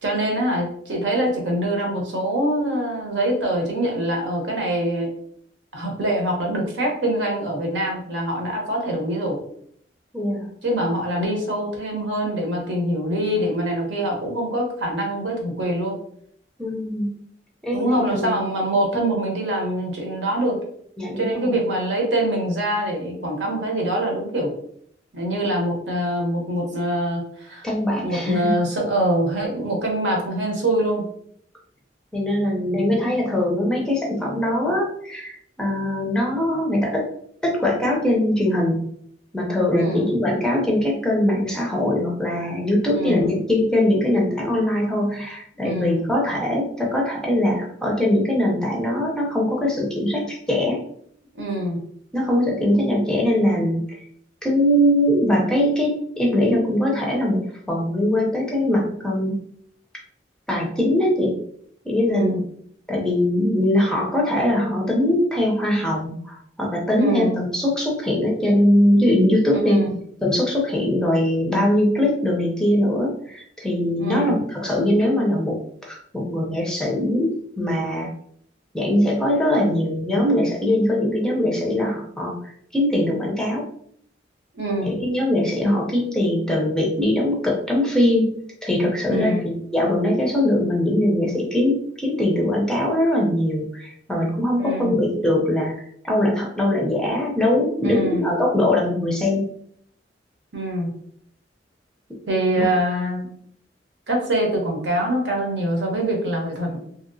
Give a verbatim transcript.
Cho nên là chị thấy là chỉ cần đưa ra một số giấy tờ chứng nhận là ở cái này hợp lệ hoặc là được phép kinh doanh ở Việt Nam là họ đã có thể đồng ý rồi. Yeah. Chứ mà họ là đi sâu thêm hơn để mà tìm hiểu đi để mà này nào kia họ cũng không có khả năng với thẩm quyền luôn. Ừ. Đúng không? Làm sao mà một thân một mình đi làm chuyện đó được. Yeah. Cho nên cái việc mà lấy tên mình ra để quảng cáo một cái gì đó là đúng kiểu như là một một một căn bạc, một sợ ở hay một căn bạc hên xui luôn. Thì nên là nên mới thấy là thường với mấy cái sản phẩm đó uh, nó người ta ít ít quảng cáo trên truyền hình, mà thường là chỉ quảng cáo trên các kênh mạng xã hội hoặc là YouTube như là trên, trên những cái nền tảng online thôi. Tại vì có thể ta có thể là ở trên những cái nền tảng đó nó không có cái sự kiểm soát chặt chẽ, ừ. nó không có sự kiểm soát chặt chẽ nên là cái và cái cái em nghĩ là cũng có thể là một phần liên quan tới cái mặt um, tài chính đó chị. Như là tại vì họ có thể là họ tính theo hoa hồng hoặc là tính ừ. theo tần suất xuất hiện ở trên ví dụ YouTube đi, ừ. tần suất xuất hiện rồi bao nhiêu click được này kia nữa, thì ừ. nó là thật sự như nếu mà là một một người nghệ sĩ mà dạng sẽ có rất là nhiều nhóm nghệ sĩ, có những cái nhóm nghệ sĩ là họ kiếm tiền từ quảng cáo. Ừ. Những cái nhóm nghệ sĩ họ kiếm tiền từ việc đi đóng kịch, đóng phim, thì thật sự là ừ. dạo gần đây cái số lượng mà những người nghệ sĩ kiếm kiếm tiền từ quảng cáo rất là nhiều, và mình cũng không có phân biệt được là đâu là thật đâu là giả, đâu đứng ừ. ở góc độ là một người xem. Ừ. Thì uh, cắt xê từ quảng cáo nó cao hơn nhiều so với việc làm nghệ thuật.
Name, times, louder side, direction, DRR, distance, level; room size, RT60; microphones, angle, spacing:
voice 1, 0.0-5.1 5.7-9.4 10.6-16.0 17.7-20.6 21.2-24.5 25.1-27.7 28.0-31.1 39.7-40.1 42.9-43.3 45.6-46.1 51.3-51.8 62.1-62.4 67.0-67.5 69.7-70.0 74.0-74.4 84.5-84.9 89.1-89.5 94.6-94.9 97.8-98.3 100.5-100.9 102.3-103.3 104.1-106.8, right 1 dB, 75° right, 0 dB, 0.9 m, -24 dB
voice 2, 10.1-10.5 16.6-17.1 17.6-18.4 21.0-21.6 27.6-28.5 32.1-37.1 37.4-38.8 39.3-50.8 52.1-54.0 54.4-59.4 60.5-61.4 61.8-62.4 62.9-69.9 70.2-75.6 75.9-78.1 78.7-82.4 82.7-83.7 84.8-88.3 88.6-99.5 102.6-102.7, left 1 dB, 5° left, -2 dB, 0.5 m, -21 dB
2.8 x 2.8 x 2.6 m, 0.65 s
head